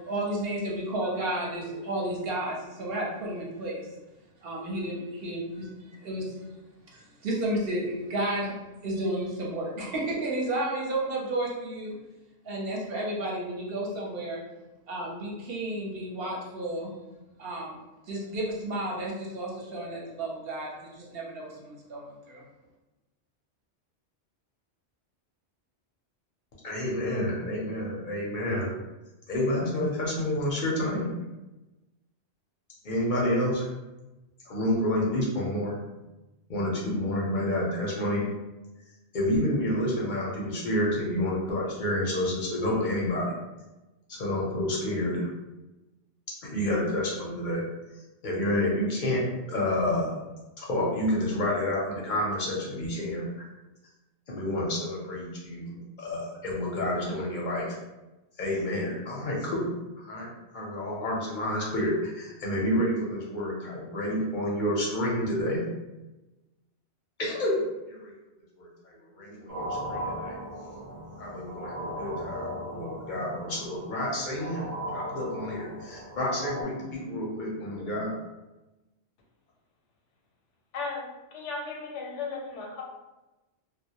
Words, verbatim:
all these names that we call God, there's all these gods, so I had to put them in place. Um, and he didn't, he, it was, just let me say, God is doing some work. And he's always opened up doors for you, and that's for everybody. When you go somewhere, um, be keen, be watchful, um, just give a smile. That's just also showing that the love of God, you just never know what someone's going through. Amen, amen, amen. Anybody else got a testimony you want to share tonight? Anybody else? A room for like at least one more, one or two more. Anybody got a testimony? If even in your listening lounge, you can share it too if you want to feel like sharing. So it's just it's open to anybody. So don't feel scared if you got a testimony today. If you're if you can't uh, talk, you can just write it out in the comment section if you can. And we want to celebrate you uh, and what God is doing in your life. Amen. All right, cool. All right. All right, all hearts and minds clear. And may be ready for this word. Type ready on your screen today. If you're ready for this word, type ready on your screen today. I believe we're going to have a good time with the woman of God on this little Roxanne. Pop it up on here. Roxanne, greet the people real quick, woman of God. Um, can y'all hear me? Because it's hooked up to my car.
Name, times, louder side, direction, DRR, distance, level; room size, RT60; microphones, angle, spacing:
voice 1, 0.0-3.9 4.4-5.7 6.0-6.4 6.9-8.6 8.8-11.9 12.4-14.4 14.9-16.9 17.4-17.8 18.1-22.4, right 1 dB, 60° right, -3 dB, 0.8 m, -32 dB
voice 2, 26.6-28.7 29.3-31.1 32.8-33.7 34.5-35.7 36.5-38.3 39.1-43.3 44.1-45.3 46.4-47.6 47.9-50.2 50.6-53.5 54.3-57.8 58.4-65.6 67.2-68.1 68.6-70.4 71.2-78.1, left 1 dB, 55° left, -4 dB, 0.6 m, -29 dB
sound 1, 69.5-76.6, equal, 20° right, 0.5 m, -37 dB
voice 3, 80.7-82.8, left 4 dB, 80° left, 0 dB, 0.9 m, -36 dB
2.1 x 2.1 x 2.8 m, 1.1 s
omnidirectional pair, 1.2 m